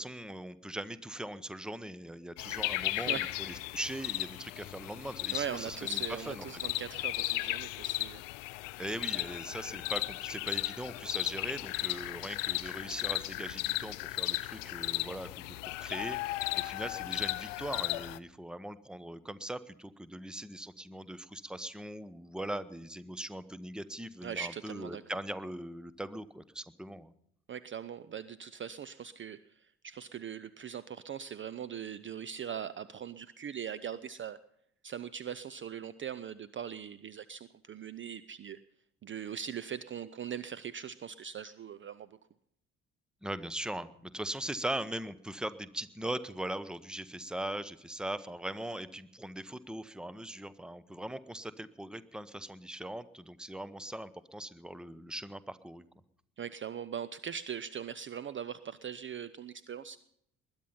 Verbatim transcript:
De toute façon, on peut jamais tout faire en une seule journée. Il y a toujours un moment où il faut aller se coucher, il y a des trucs à faire le lendemain. Et ouais, sinon, on ça a serait tous, même pas on a fun en tous fait. vingt-quatre heures dans une journée, quoi. Et oui, et ça c'est pas compli- c'est pas évident en plus à gérer, donc euh, rien que de réussir à se dégager du temps pour faire le truc, euh, voilà, que- pour créer, au final c'est déjà une victoire et il faut vraiment le prendre comme ça plutôt que de laisser des sentiments de frustration ou voilà des émotions un peu négatives Ouais, je venir suis un peu totalement euh, d'accord. ternir le, le tableau quoi, tout simplement. Ouais, clairement. Bah, de toute façon, je pense que je pense que le le plus important, c'est vraiment de de réussir à à prendre du recul et à garder sa sa motivation sur le long terme, de par les les actions qu'on peut mener et puis, heu, de aussi le fait qu'on qu'on aime faire quelque chose, je pense que ça joue, heu, vraiment beaucoup. Ouais, bien sûr, hein. Bah, de toute façon, c'est ça, hein, même on peut faire des petites notes, voilà, aujourd'hui j'ai fait ça, j'ai fait ça, enfin vraiment et puis prendre des photos au fur et à mesure. Enfin, on peut vraiment constater le progrès de plein de façons différentes, donc c'est vraiment ça l'important, c'est de voir le le chemin parcouru, quoi. Ouais, clairement. Bah, en tout cas, je te je te remercie vraiment d'avoir partagé, heu, ton expérience.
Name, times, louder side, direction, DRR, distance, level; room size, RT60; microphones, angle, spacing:
voice 1, 0.0-6.5 8.8-27.1 43.2-55.9, right 1 dB, ahead, 16 dB, 0.9 m, -40 dB
sound 1, 2.4-18.2, left 19 dB, 70° left, 0.6 m, -36 dB
voice 2, 2.9-3.7 5.3-8.2 24.2-25.0 27.5-34.4 34.8-38.6 39.0-42.1 56.4-60.0, right 8 dB, 30° right, 16 dB, 0.6 m, -41 dB
21.0 x 10.5 x 5.7 m, 0.71 s
figure-of-eight pair, 50°, 39 cm